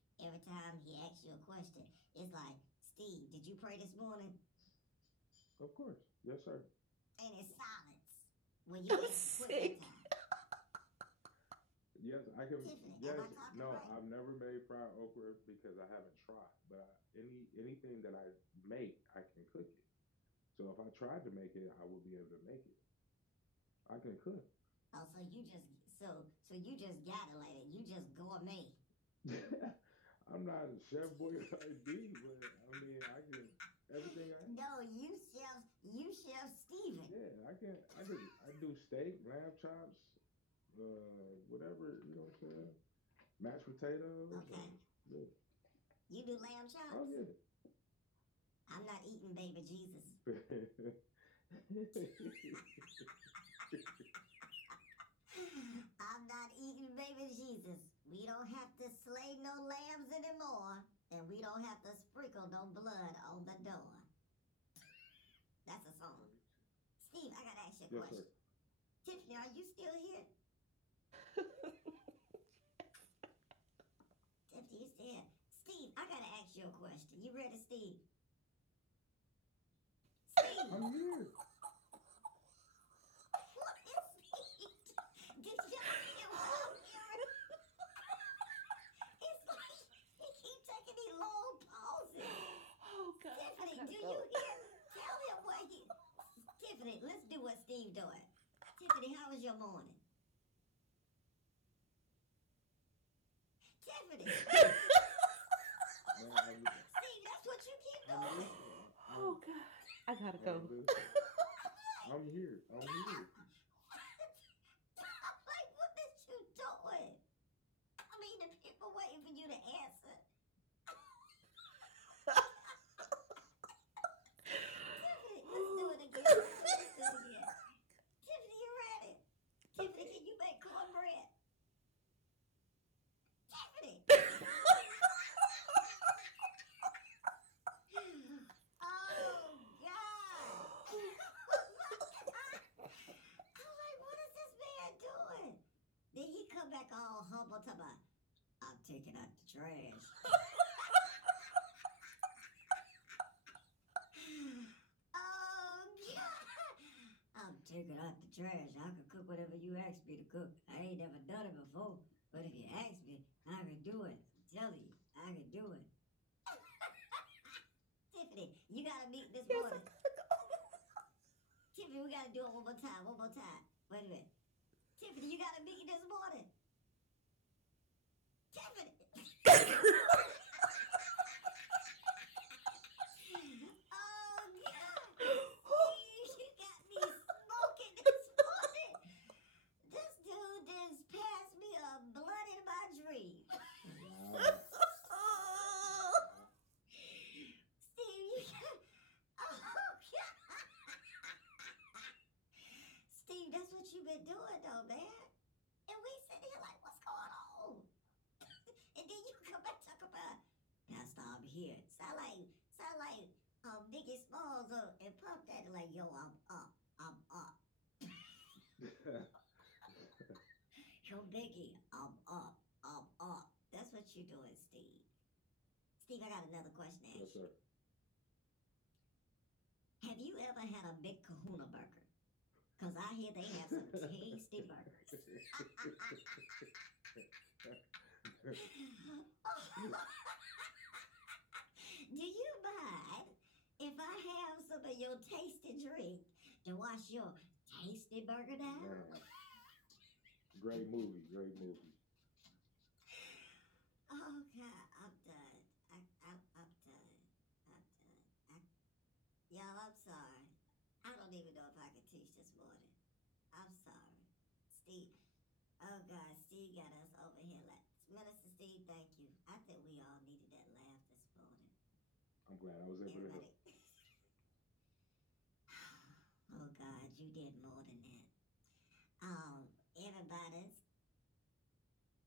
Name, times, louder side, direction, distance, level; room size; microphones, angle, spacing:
voice 1, 0.2-2.6 3.0-4.4 7.2-8.0 8.7-10.0 12.6-13.9 24.9-28.8 31.0-31.5 31.9-32.0 32.4-37.2 37.9-38.6 44.3-44.7 46.1-47.0 48.7-50.0 51.9-64.1 64.8-65.4 65.7-66.3 67.1-68.3 69.0-70.3 72.9-73.1 74.5-75.3 75.7-78.0 80.4-80.8 83.3-87.3 88.0-89.9 90.2-92.4 93.3-95.9 96.6-98.3 98.8-100.0 103.6-104.8 105.1-105.2 106.6-108.6 109.8-110.4 110.9-111.1 111.6-112.1 112.7-117.2 118.0-120.2 120.9-121.9 122.5-123.1 123.4-124.1 124.4-127.8 128.2-129.2 129.7-131.3 133.5-137.2 137.9-138.5 138.8-145.6 146.1-148.0 148.6-153.6 154.1-154.9 155.1-162.0 162.3-165.9 166.5-167.7 168.1-169.9 171.7-173.6 173.9-174.3 175.0-176.5 178.5-185.2 185.8-196.5 196.9-197.6 198.0-202.2 202.5-205.3 205.9-207.9 208.4-210.4 210.9-213.4 213.6-216.7 217.0-217.5 218.0-222.5 222.8-223.5 223.7-225.0 226.1-227.5 230.0-232.0 232.8-251.1 251.6-251.9 252.4-252.6 253.0-253.8 254.1-257.3 257.7-258.6 259.5-260.5 261.0-262.9 263.5-264.3 264.9-265.2 265.8-267.8 268.1-271.7 273.1-274.1 275.7-278.3 278.8-280.8, left 3 dB, 85° left, 1.9 m, -51 dB
voice 2, 5.3-6.0 6.2-6.7 11.9-19.7 20.5-22.7 23.9-24.4 29.2-33.5 33.9-34.5 37.1-40.1 40.7-42.8 43.2-44.8 45.1-45.3 46.9-47.3 50.3-52.6 53.0-53.1 53.7-53.8 66.2-66.4 67.9-68.2 80.7-81.3 104.2-104.6 106.2-106.7 108.1-109.4 110.4-110.9 112.1-113.2 194.0-194.6 218.8-219.3 219.6-220.4 227.1-227.5 233.4-234.1 235.1-235.4 235.8-235.9 237.2-237.3 237.6-238.6 239.8-239.9 248.8-249.2 250.5-251.9 272.5-273.4, left 3 dB, 65° left, 0.7 m, -50 dB
voice 3, 8.9-9.2 9.5-9.7 10.1-10.6 71.1-72.0 80.4-80.9 83.1-83.3 85.8-87.5 87.8-89.2 92.2-94.6 96.2-96.3 98.6-99.0 104.3-107.1 108.2-108.4 108.7-111.6 121.7-122.7 124.5-125.1 125.5-127.7 129.8-130.2 134.1-136.5 136.8-136.9 137.2-137.3 137.7-138.0 139.1-139.4 140.3-141.1 141.5-141.6 142.8-143.2 150.2-151.7 152.2-152.3 152.7-152.8 154.0-154.1 169.5-169.6 170.3-170.7 179.4-182.2 182.7-183.2 185.2-186.0 186.3-186.4 187.0-187.2 187.6-187.7 188.1-188.5 194.3-196.2, right 4 dB, 30° right, 0.6 m, -36 dB
9.4 x 3.2 x 3.9 m
head